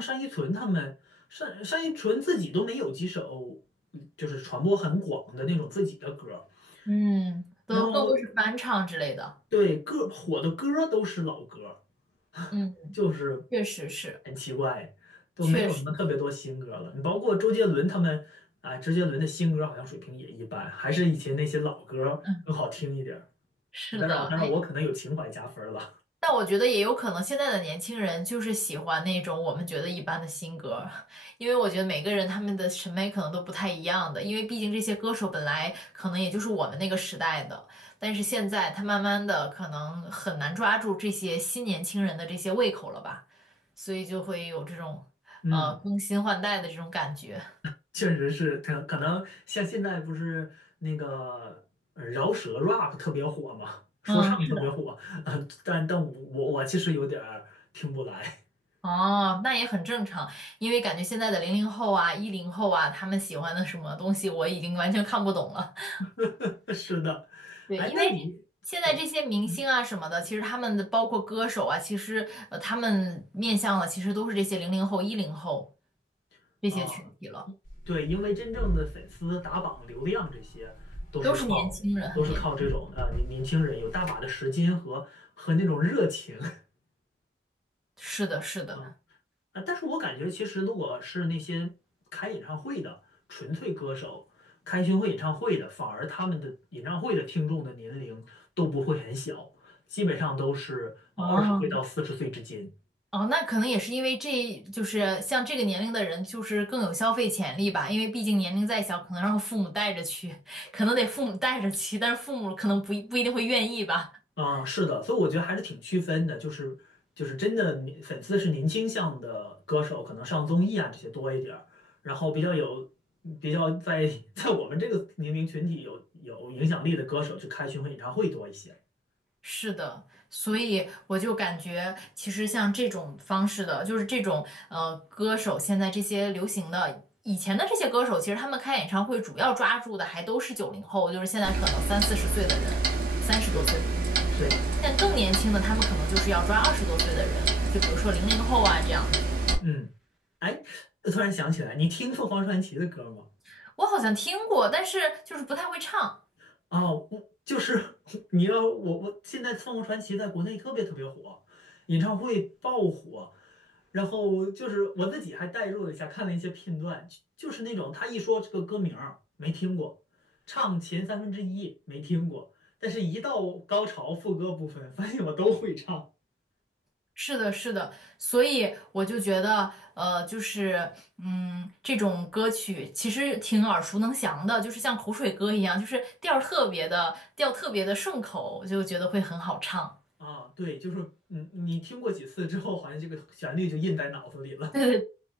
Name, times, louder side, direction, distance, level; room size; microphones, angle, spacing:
voice 1, 0.0-3.6 3.9-6.9 7.7-8.2 9.5-11.7 12.3-12.5 12.9-13.4 14.2-23.2 23.9-25.9 45.4-45.8 47.9-51.6 52.0-53.8 54.0-58.4 66.0-68.3 69.5-69.6 76.7-77.0 77.5-77.6 77.9-80.7 81.1-81.7 82.1-86.6 88.7-88.9 89.5-91.7 92.1-93.0 93.3-102.7 114.4-116.8 117.2-122.9 123.2-128.7 143.5-143.7 144.3-144.6 149.6-149.9 150.4-153.2 156.7-163.5 163.9-167.1 167.4-169.1 169.4-169.9 170.5-172.4 172.8-176.0 190.2-194.7, left 2 dB, 75° left, 0.8 m, -30 dB
voice 2, 6.9-9.3 12.5-13.0 13.5-14.2 15.4-15.7 22.2-22.4 23.7-24.5 26.2-43.2 43.8-47.5 54.1-54.7 58.8-66.0 67.7-68.1 68.7-75.7 76.6-77.4 81.2-82.7 88.0-88.9 101.2-101.8 103.1-114.1 129.4-130.0 130.3-143.8 144.4-144.5 144.8-149.3 153.5-156.2 177.2-190.0 194.7-195.0, right 1 dB, ahead, 0.6 m, -29 dB
sound 1, 77.7-84.3, right 1 dB, 45° left, 1.4 m, -36 dB
Clock, 141.4-149.6, right 3 dB, 55° right, 0.7 m, -26 dB
3.5 x 2.7 x 2.3 m
head